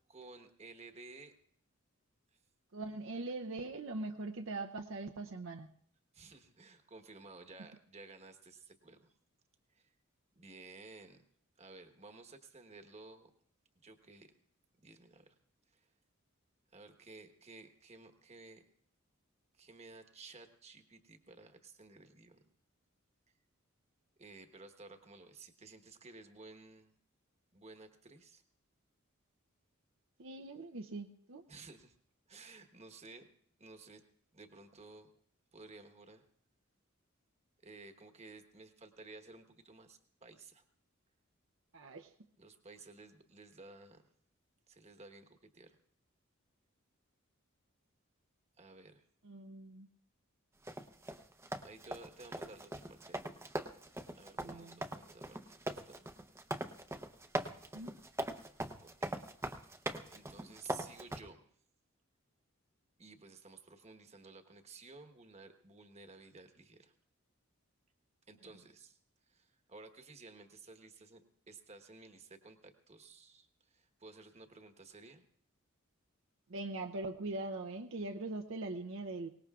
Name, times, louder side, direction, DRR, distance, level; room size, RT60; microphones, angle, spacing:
voice 1, 0.1-1.3 6.1-9.1 9.7-9.9 10.4-11.2 11.6-13.3 13.8-14.3 14.8-15.4 15.7-15.9 16.7-18.6 19.6-22.4 24.2-26.9 27.5-28.4 31.5-31.9 32.3-33.3 33.6-34.0 34.3-35.1 35.5-36.2 37.6-40.6 42.4-44.0 44.7-45.8 48.6-49.0 51.6-53.2 54.2-56.1 58.8-59.3 60.1-61.4 63.0-66.9 68.3-69.0 69.3-75.2, right 3 dB, 30° right, 7 dB, 1.2 m, -55 dB
voice 2, 2.7-5.7 30.2-31.4 41.7-42.1 49.2-49.9 54.4-54.8 57.7-57.9 76.5-79.3, right 2 dB, 65° right, 5 dB, 0.7 m, -41 dB
sound 1, 50.7-61.2, right 1 dB, 15° right, 0.7 m, -41 dB
23.5 x 19.5 x 2.4 m, 0.63 s
head